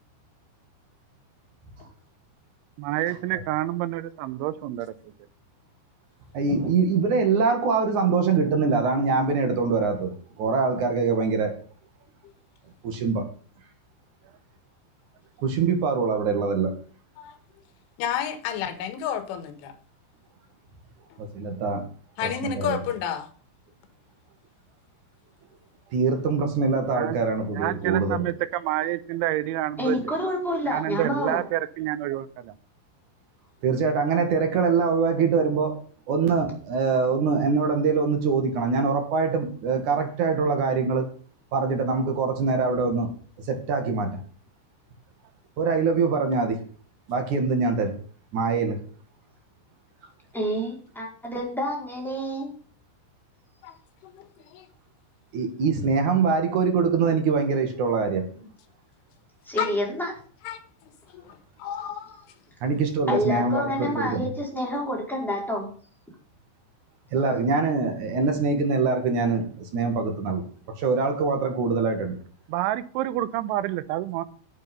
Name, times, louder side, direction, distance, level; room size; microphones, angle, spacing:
voice 1, 2.8-4.9 26.9-27.2 27.6-30.1 30.7-32.5 72.5-74.3, right 14 dB, 85° right, 3.1 m, -28 dB
voice 2, 6.3-10.1 10.4-11.6 12.8-13.3 15.4-16.7 21.2-21.9 22.2-22.8 25.9-28.3 33.6-35.8 36.1-41.1 41.5-43.1 43.5-44.1 45.6-46.6 47.1-48.0 48.3-48.8 55.3-58.2 62.6-64.3 67.1-70.4 70.8-72.2, right 4 dB, 50° right, 2.6 m, -24 dB
voice 3, 18.0-19.8 22.2-23.3 53.6-53.8 54.0-54.7 58.4-58.5 59.6-59.8 60.5-60.6 61.1-62.2, left 8 dB, 80° left, 3.9 m, -31 dB
voice 4, 29.8-31.4 50.3-52.5 59.5-60.1 63.1-65.7, equal, ahead, 4.1 m, -28 dB
11.5 x 7.9 x 5.4 m
omnidirectional pair, 5.6 m